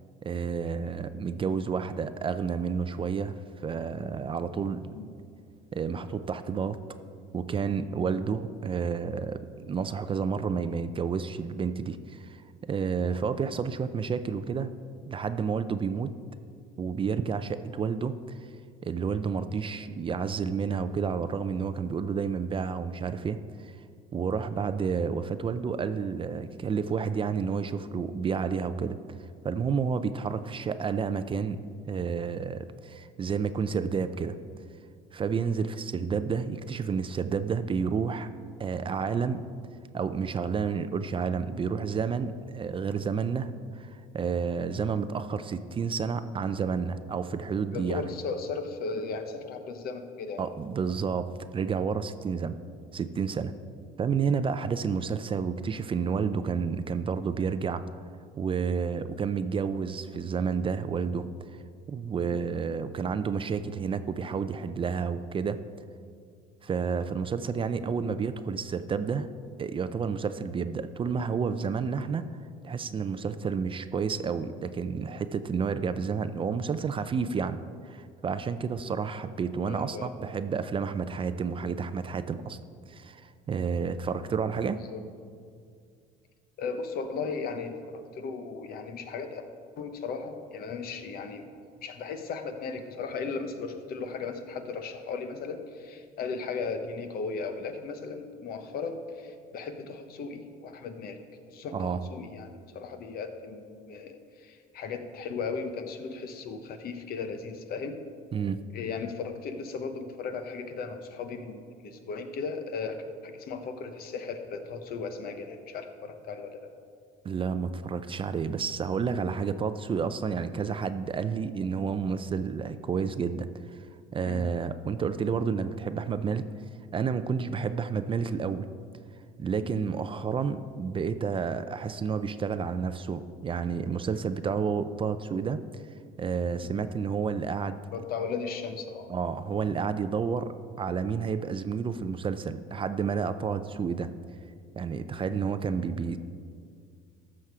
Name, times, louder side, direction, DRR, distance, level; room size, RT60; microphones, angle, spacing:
voice 1, 0.2-5.0 5.7-6.8 7.3-12.4 12.7-14.8 15.1-16.1 16.8-18.4 18.8-23.8 24.1-31.6 31.9-34.4 35.1-38.3 38.6-39.5 39.9-48.1 50.4-52.6 52.9-53.5 54.0-57.8 58.4-61.6 61.9-65.6 66.6-69.3 69.6-72.2 72.6-77.6 77.8-82.6 82.9-84.8 101.7-102.0 108.3-108.6 117.2-126.5 126.9-128.7 129.4-135.8 136.2-137.8 139.1-144.1 144.8-146.2, right 6 dB, 30° right, 12 dB, 0.5 m, -30 dB
voice 2, 47.7-50.5 55.0-55.1 68.1-68.2 79.7-80.1 84.8-85.0 86.6-89.4 89.8-91.5 91.8-101.2 101.5-108.0 108.7-113.0 113.2-116.7 124.2-124.5 129.6-129.8 136.6-136.8 137.9-139.1 145.2-145.4, left 5 dB, 60° left, 7 dB, 1.0 m, -36 dB
13.5 x 6.4 x 4.8 m, 2.2 s
supercardioid pair, 100°, 18 cm